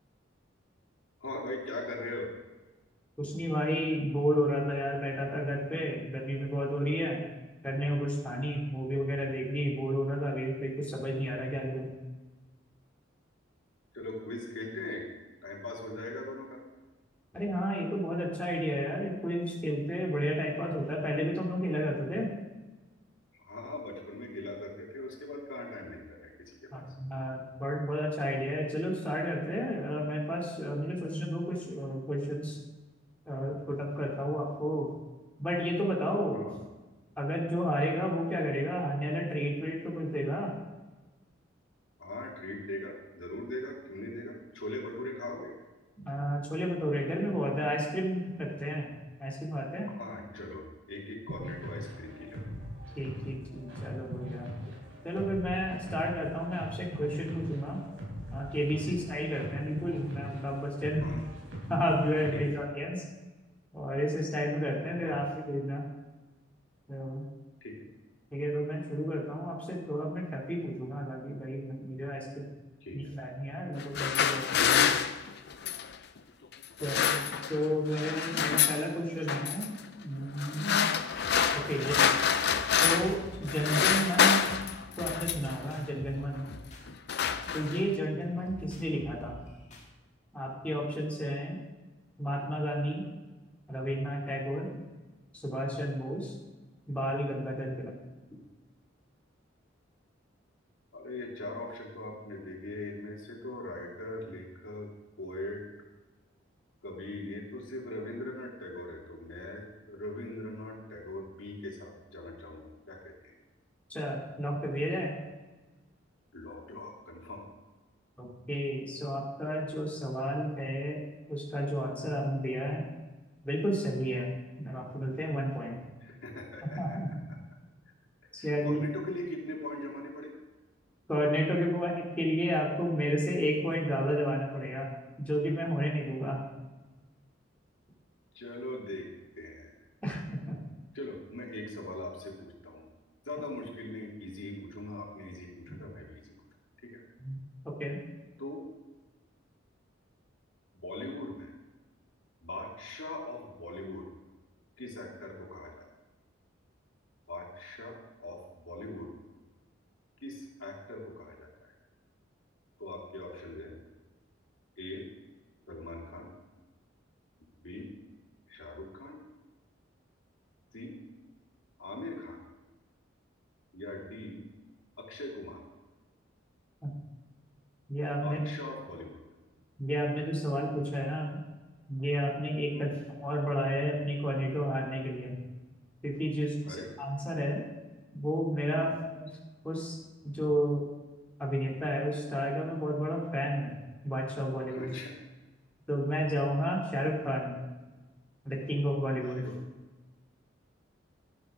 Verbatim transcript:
हाँ भाई, क्या कर रहे हो? कुछ नहीं भाई, बोर हो रहा था यार, बैठा था घर पे। गर्मी भी बहुत हो रही है, करने को कुछ था नहीं, मूवी वगैरह देखनी, बोर हो रहा था, रील्स देख कुछ समझ नहीं आ रहा क्या करूं। चलो क्विज खेलते हैं, टाइम पास हो जाएगा दोनों का। अरे हाँ, ये तो बहुत अच्छा आइडिया है यार, क्विज खेलते हैं, बढ़िया टाइम पास होता है। पहले भी तो हम लोग खेला करते थे। हाँ हाँ, बचपन में खेला करते थे, उसके बाद कहाँ टाइम मिलता है किसी के हाँ पास। हाँ, बहुत बहुत अच्छा आइडिया है। चलो स्टार्ट करते हैं। अ, मेरे पास अ, मुझे सोचने दो कुछ क्वेश्चंस पुटअप करता हूँ आपको। बट ये तो बताओ, हाँ। अगर जो हारेगा वो क्या करेगा? हारने वाला ट्रीट व्रीट तो कुछ देगा? हाँ, ट्रीट देगा, जरूर देगा, क्यों नहीं देगा। छोले भटूरे खाओगे? अ, छोले भटूरे घर में बहुत है, आइसक्रीम करते हैं, आइसक्रीम खाते हैं। हाँ चलो, एक एक कॉर्नेटो आइसक्रीम की लो। ठीक ठीक ठीक, चलो बढ़िया। चलो फिर मैं स्टार्ट करता हूँ, मैं आपसे क्वेश्चन पूछूंगा। के बी सी स्टाइल करते हैं बिल्कुल, मैं आपका क्वेश्चन, आप जो है ऑडियंस, और इस स्टाइल में करते हैं, फिर आपसे पूछना। तो ठीक है। ठीक है, तो मैं शुरू करता हूँ आपसे, थोड़ा मैं टफ ही पूछूंगा ताकि भाई मुझे ठीक आइसक्रीम है। नहीं है मेरे को। तो तो मेरा मेरा पहला क्वेश्चन है। ओके, तो जनगण मन तो आपने सुना होगा, जनगण मन। तो ये जनगण मन किसने लिखा था? आपके ऑप्शन हैं महात्मा गांधी, रविन्द्रनाथ टैगोर, सुभाष चंद्र बोस, बाल गंगाधर तिलक। अरे ये चार ऑप्शन तो आपने दे दिए, इनमें से तो राइटर, लेखक, पोएट, कवि, ये तो सिर्फ रविंद्रनाथ टैगोर है, तो मैं रविंद्रनाथ टैगोर बी के साथ जाना चाहूंगा। क्या कहते हैं? अच्छा, लॉक कर दिया जाए? Lock lock confirm. ओके, सो आपका जो सवाल है उसका जो आंसर आपने दिया है बिल्कुल सही है। मैं आपको मिलते हैं वन पॉइंट। कॉर्नेटो के लिए कितने पॉइंट जमाने पड़ेंगे? कॉर्नेटो के पॉइंट के लिए आपको मेरे से एक पॉइंट ज्यादा जमाना पड़ेगा, जो कि मैं होने नहीं दूंगा। चलो देखते हैं। चलो मैं एक सवाल आपसे पूछता हूँ, ज्यादा मुश्किल नहीं, इजी ही पूछूंगा। आपने इजी पूछा था, मैं भी इजी पूछूंगा, ठीक है? ओके। तो बॉलीवुड में बादशाह ऑफ बॉलीवुड किस एक्टर को कहा जाता है? बादशाह ऑफ बॉलीवुड किस एक्टर को कहा जाता है? तो आपके ऑप्शन है, ए सलमान खान, बी शाहरुख खान, सी आमिर खान, या डी अक्षय कुमार। ये आपने ये आपने जो सवाल पूछा है ना, ये आपने एक कदम और बढ़ाया है अपनी कॉर्नेटो हारने के लिए, क्योंकि जिस आंसर है वो मेरा उस जो अभिनेता है उस स्टार का मैं बहुत बड़ा फैन है, बादशाह बॉलीवुड। तो मैं जाऊंगा Shahrukh Khan, the king of Bollywood.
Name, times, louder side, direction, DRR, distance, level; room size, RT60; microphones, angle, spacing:
voice 1, 1.2-2.3 13.9-15.1 15.4-16.6 23.3-27.0 36.3-36.6 42.0-45.5 50.0-52.5 58.9-59.0 61.0-61.2 62.3-62.5 65.1-65.2 67.6-67.8 72.8-73.1 76.8-76.9 81.8-81.9 88.4-88.5 100.9-104.9 105.2-105.6 106.8-113.3 116.3-117.5 126.0-127.0 128.4-130.4 138.3-139.8 140.9-142.9 143.2-146.3 146.8-147.0 148.4-148.7 150.7-151.5 152.4-154.1 154.8-155.8 157.3-159.1 160.2-161.7 162.8-163.7 164.8-165.1 165.7-166.3 167.6-167.9 168.5-169.2 170.7-171.0 171.8-172.4 173.7-174.4 175.0-175.6 178.2-179.2 182.7-182.9 186.6-186.9 188.7-188.9 194.7-195.2 199.2-199.6, left 2 dB, 85° left, -3 dB, 2.8 m, -41 dB
voice 2, 3.2-7.2 7.6-11.9 17.3-22.3 26.7-32.6 33.3-34.9 35.4-36.4 37.2-40.6 46.0-48.9 49.2-49.9 52.9-54.5 55.0-57.8 58.3-61.1 61.7-63.0 63.7-65.9 66.9-67.3 68.3-72.5 72.9-74.9 76.8-77.2 77.5-80.8 81.5-82.1 82.7-84.6 85.0-86.5 87.5-89.4 90.3-91.6 92.2-93.0 93.7-94.8 95.4-96.3 96.9-97.9 113.9-115.2 118.2-121.0 121.3-122.9 123.4-124.3 124.6-125.8 126.8-127.1 128.3-128.8 131.1-134.9 135.2-136.4 140.0-140.6 145.7-145.8 147.2-147.4 147.6-148.0 176.8-176.9 177.9-178.4 179.8-181.4 181.9-182.9 183.2-185.4 186.0-187.6 188.1-188.9 189.2-189.3 189.6-190.0 190.2-190.9 191.4-193.8 194.0-194.9 195.9-197.5 198.4-199.4, equal, 10° left, -4 dB, 2.6 m, -32 dB
sound 1, 51.3-62.6, equal, 70° right, 4.1 m, -42 dB
sound 2, 73.7-75.9 76.6-77.7 77.9-78.8 79.3-79.7 80.4-83.2 83.5-85.6 86.3-86.6 86.9-88.0, left 8 dB, 60° left, 0.6 m, -27 dB
sound 3, 81.1-81.9 82.5-83.9 84.5-86.9 87.2-89.9, equal, 40° left, 1.8 m, -48 dB
12.5 x 11.5 x 3.7 m, 1.2 s
head